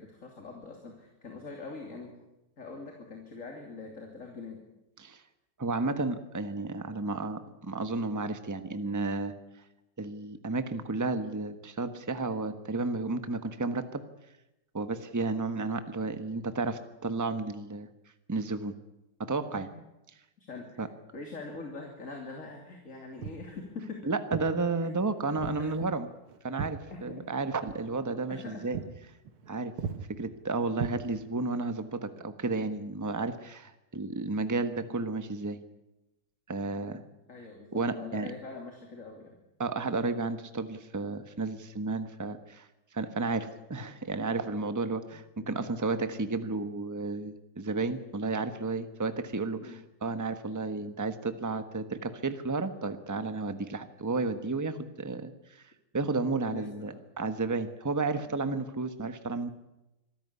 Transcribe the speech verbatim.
خلاص على القبض أصلًا، كان قصير أوي يعني هاقول لك ما كانش بيعادل تلات آلاف جنيه. هو عامةً يعني على ما ما أظُن ومعرفتي يعني إن الأماكن كلّها اللي بتشتغل بالسياحة هو تقريبًا م ممكن ما يكونش فيها مُرتّب، هو بس فيها نوع من أنواع اللي هو اللي أنت تعرف تطلّعه من ال من الزبون، أتوقّع يعني. مش هن ف مش هنقول بقى الكلام ده بقى يعني إيه لأ، ده ده ده واقع، أنا أنا من الهرم، فأنا عارف عارف ال الوضع ده ماشي إزاي، عارف فكرة آه والله هات لي زبون وأنا هاضبّطك أو كده يعني، م عارف المجال ده كلّه ماشي إزاي. آآ أيوه بالضبط، وأنا والله يعني هي فعلًا ماشية كده أوي يعني. آه، أحد قرايبي عنده اسطبل في في نزلة السمان ف فأنا فأنا عارف يعني عارف الموضوع اللي هو ممكن أصلًا سواق تاكسي يجيب له زباين، والله عارف اللي هو إيه، سواق التاكسي يقول له إمم. آه، أنا عارف والله أنت عايز تطلع ت تركب خيل في الهرم، طيب تعالَ أنا هاوديك لحد وهو يوديه وياخد وياخد عمولة على ال قشطة. على الزباين، هو بقى عرف يطلّع منه فلوس، ما عرفش يطلّع منه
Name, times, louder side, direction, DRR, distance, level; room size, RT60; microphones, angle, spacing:
voice 1, 0.0-2.2 2.6-4.6 19.5-19.6 20.4-20.9 21.1-24.1 25.6-25.7 26.9-27.3 28.3-28.8 37.3-39.3 45.4-45.7 49.6-49.8 56.4-57.0 58.1-58.3, left 3 dB, 35° left, 2 dB, 3.3 m, -43 dB
voice 2, 5.6-9.3 10.0-14.0 14.7-17.9 18.3-18.7 19.2-19.7 20.8-20.9 24.1-26.1 26.4-28.8 29.5-35.6 36.5-37.0 37.7-38.3 39.6-42.7 42.9-55.6 55.9-59.5, right 3 dB, 10° right, 9 dB, 1.0 m, -32 dB
Walk footsteps, 23.2-23.5 24.3-24.5 25.4-25.6 25.9-27.4 27.6-27.8 28.3-28.4 28.7-28.9 29.2-29.5 29.8-30.0 30.7-31.4, right 7 dB, 90° right, 2.2 m, -37 dB
25.5 x 13.5 x 9.8 m, 0.94 s
omnidirectional pair, 2.3 m